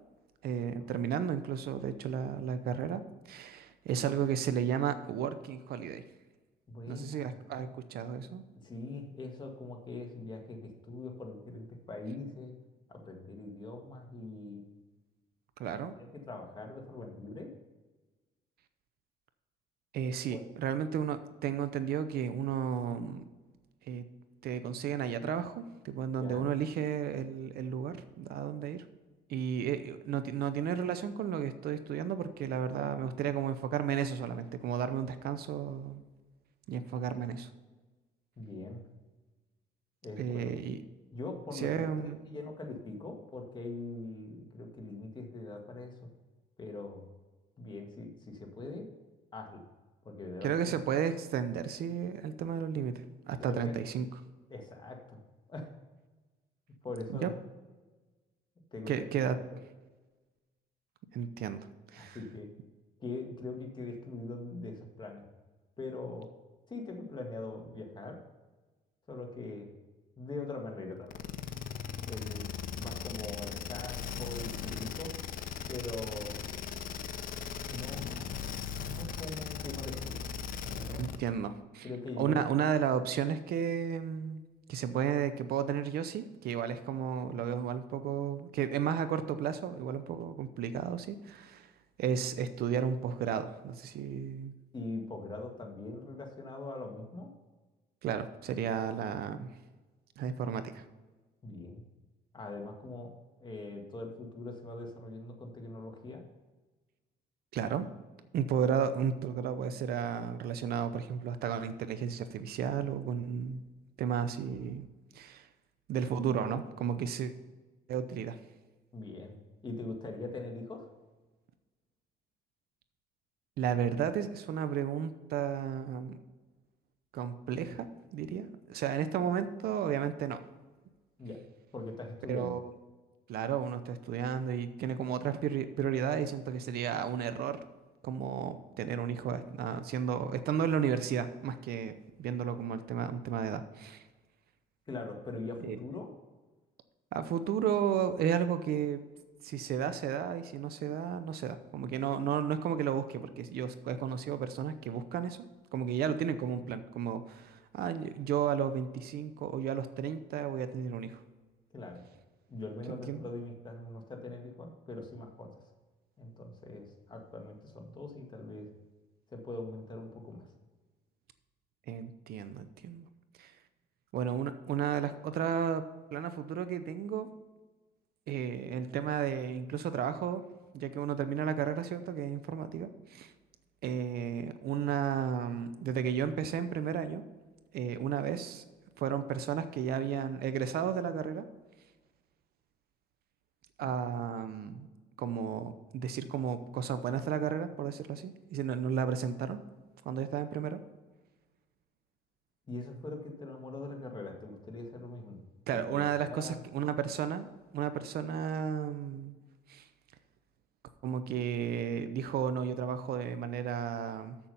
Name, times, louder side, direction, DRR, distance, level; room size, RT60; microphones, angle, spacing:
voice 1, 0.4-3.0 3.3-6.0 6.9-8.4 15.6-15.9 19.9-23.2 23.9-24.0 24.4-28.8 29.3-36.0 36.7-37.5 40.2-40.8 41.5-42.2 50.4-54.1 57.2-57.3 58.9-59.4 61.1-61.6 61.9-62.2 81.0-81.9 82.2-84.4 84.7-91.7 92.0-94.5 98.0-99.5 100.2-100.8 107.5-107.9 108.3-113.6 114.0-114.9 115.1-115.5 115.9-117.3 117.9-118.4 123.6-126.2 127.1-127.9 128.1-130.4 132.3-132.7 133.3-137.6 138.0-141.9 142.2-144.0 145.6-145.8 147.1-149.0 149.4-155.5 155.7-161.2 162.9-163.2 171.9-173.1 173.4-173.5 174.1-175.8 176.1-177.3 178.3-180.4 180.7-183.3 183.8-187.2 187.7-188.6 189.0-191.5 193.8-194.9 195.2-199.6 200.0-200.8 205.7-207.5 207.7-209.4 209.7-209.8 211.0-214.4, right 8 dB, 65° right, 12 dB, 0.7 m, -33 dB
voice 2, 6.7-7.5 8.6-12.5 12.9-14.6 16.0-17.5 20.3-20.4 26.2-26.5 38.4-38.8 40.0-40.5 41.1-46.1 46.6-47.1 47.6-48.9 49.3-49.6 50.0-50.7 53.5-53.7 54.5-55.2 55.5-55.7 56.8-57.4 58.7-59.6 61.9-62.5 63.0-65.3 65.8-66.3 66.7-68.2 69.1-69.7 70.2-71.6 72.1-75.1 75.7-76.5 77.7-78.4 78.8-80.3 80.5-81.1 81.8-82.5 94.7-97.3 101.4-101.8 102.3-103.1 103.4-106.2 118.9-119.4 119.6-120.9 131.2-131.4 131.7-132.6 144.9-146.1 161.7-162.0 162.5-165.6 166.2-168.7 169.3-170.5 193.8-193.9 202.7-205.4 205.7-206.5, left 2 dB, 25° left, 2 dB, 1.8 m, -42 dB
sound 1, 71.1-81.3, left 7 dB, 55° left, 0.7 m, -38 dB
7.3 x 7.0 x 5.5 m, 1.2 s
cardioid pair, 110°, 17 cm